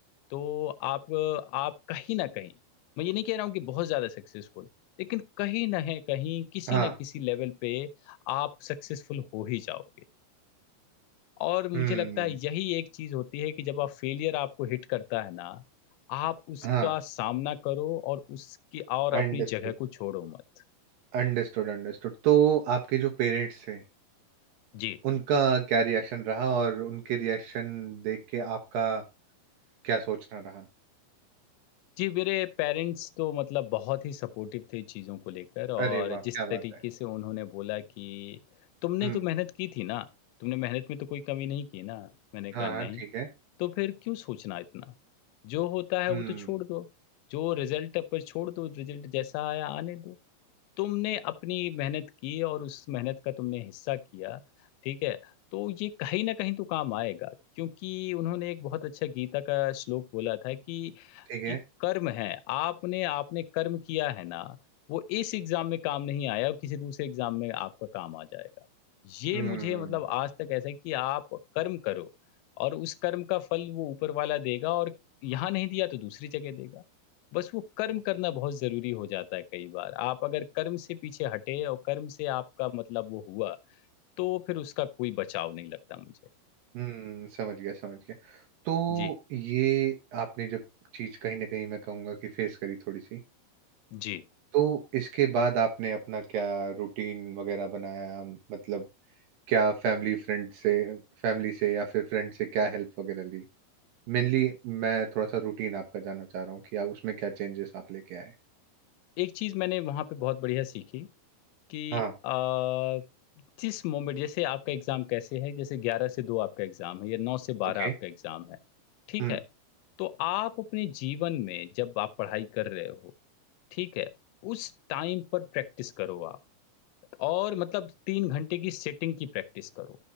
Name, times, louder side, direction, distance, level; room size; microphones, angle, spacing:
voice 1, 0.3-2.5 3.0-4.7 5.0-9.8 11.4-15.6 16.1-20.4 24.7-25.0 32.0-38.4 38.8-40.1 40.4-43.0 43.6-44.9 45.4-46.9 47.3-50.2 50.8-54.4 54.8-64.6 64.9-68.5 69.0-72.1 72.6-75.0 75.2-76.8 77.3-83.6 84.2-86.1 88.9-89.1 93.9-94.3 109.2-111.1 111.7-113.1 113.6-118.6 119.1-119.4 120.0-123.1 123.7-124.1 124.4-126.4 127.2-130.0, left 15 dB, 85° left, 2.8 m, -32 dB
voice 2, 11.7-12.3 16.6-16.9 19.1-19.5 21.1-23.8 25.0-29.0 29.8-30.6 35.8-36.6 39.0-39.2 42.5-43.3 46.1-46.5 61.3-61.6 69.3-70.0 86.7-88.0 88.2-88.4 88.7-90.6 90.9-93.2 94.5-98.8 99.5-103.4 104.1-108.3 111.9-112.1 117.8-117.9 119.2-119.4, right 8 dB, 70° right, 2.3 m, -30 dB
14.0 x 5.4 x 2.8 m
omnidirectional pair, 5.0 m